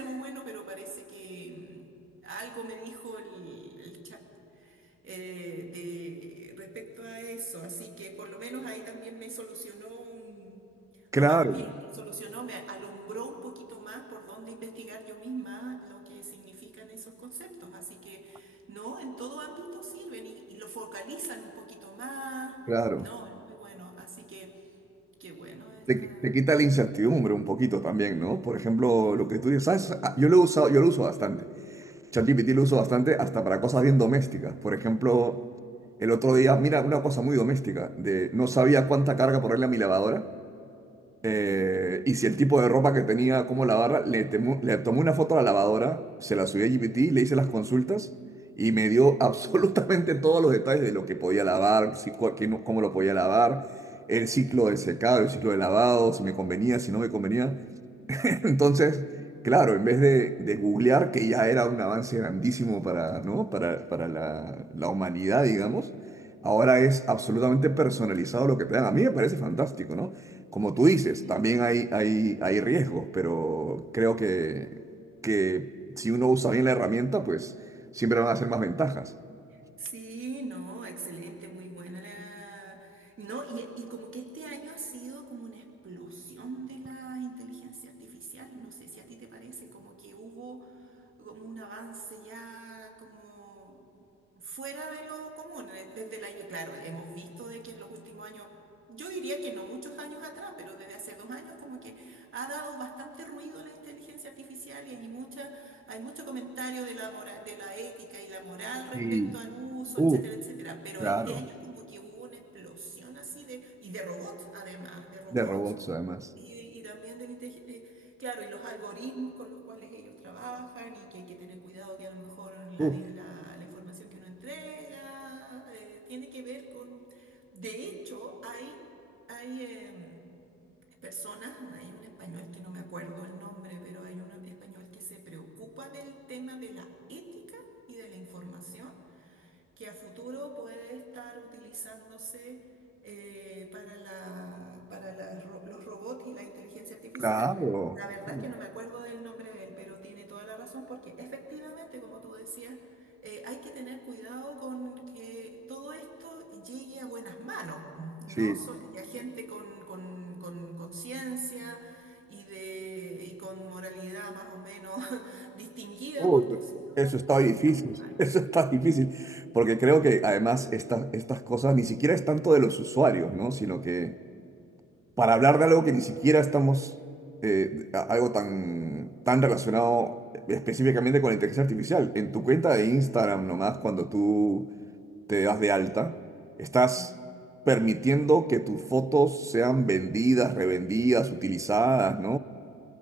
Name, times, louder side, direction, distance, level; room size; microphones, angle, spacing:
voice 1, 0.0-1.9 2.2-4.2 4.6-10.6 11.1-24.8 25.2-26.9 29.0-29.2 41.2-41.6 65.0-65.1 70.7-71.5 79.5-94.1 94.4-98.5 98.9-115.6 116.4-128.8 129.3-130.2 131.0-142.6 143.0-147.5 147.9-166.6 167.0-168.2 186.9-187.2, right 3 dB, 40° right, 2.7 m, -42 dB
voice 2, 11.1-11.6 22.7-23.1 25.9-31.5 32.1-35.4 36.0-40.3 41.2-48.1 48.6-53.7 54.1-57.6 58.1-59.1 59.4-65.9 66.4-70.2 70.5-74.7 75.2-75.7 76.0-77.5 77.9-79.1 109.0-109.3 110.0-110.2 111.0-111.4 115.3-116.3 122.8-123.0 147.2-148.0 158.4-158.6 166.2-166.5 167.0-167.9 168.2-174.1 175.2-176.9 177.4-180.2 180.5-184.7 185.3-186.2 186.6-187.1 187.7-192.4, right 3 dB, 10° right, 0.5 m, -24 dB
22.5 x 18.0 x 7.9 m
cardioid pair, 90°, 30 cm